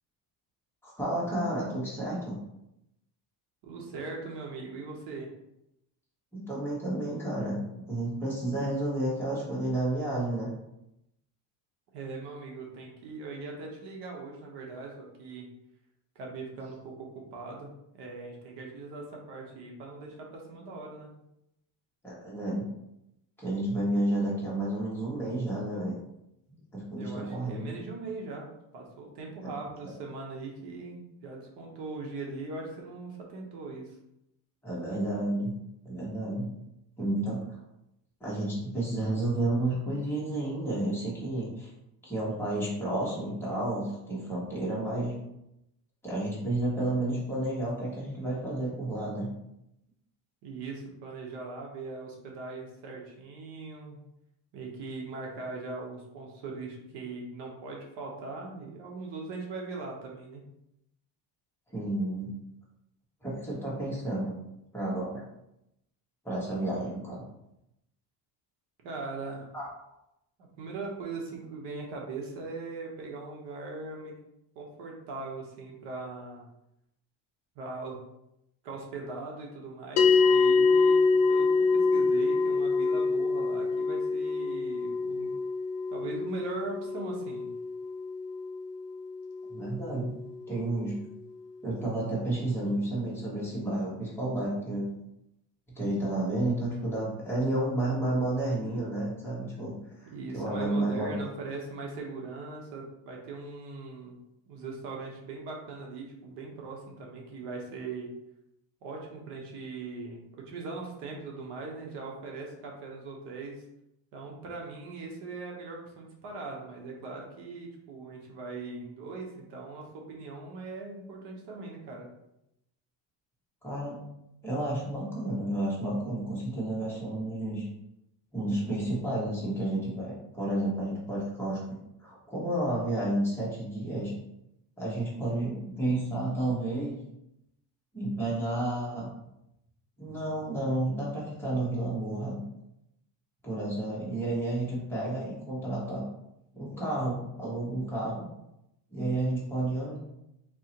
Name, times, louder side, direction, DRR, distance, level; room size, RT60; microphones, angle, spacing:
voice 1, 0.8-2.4 6.3-10.5 22.0-22.6 23.4-25.9 26.7-27.7 29.4-29.5 34.6-35.5 35.8-36.5 37.0-37.6 38.2-41.7 42.0-45.2 46.0-49.3 61.7-62.4 63.2-64.4 64.7-65.2 66.2-67.3 69.5-69.6 89.5-90.2 90.5-91.0 91.6-94.9 95.7-101.2 123.6-124.0 124.4-127.7 128.3-131.6 132.0-134.1 134.8-137.0 137.9-139.1 140.0-142.4 143.4-146.0 146.5-148.3 148.9-150.0, right 1 dB, 5° left, -8 dB, 1.2 m, -31 dB
voice 2, 3.6-5.3 11.9-15.4 16.1-21.1 27.0-33.9 50.4-54.0 54.5-60.5 68.8-69.5 70.6-74.1 74.5-76.4 77.5-78.0 78.6-85.3 85.9-87.5 100.1-104.2 104.5-108.1 108.8-113.6 114.1-122.1, right 3 dB, 65° right, -1 dB, 1.0 m, -40 dB
sound 1, 80.0-90.5, left 4 dB, 40° left, 0.5 m, -26 dB
4.0 x 2.8 x 2.9 m, 0.83 s
cardioid pair, 155°, 44 cm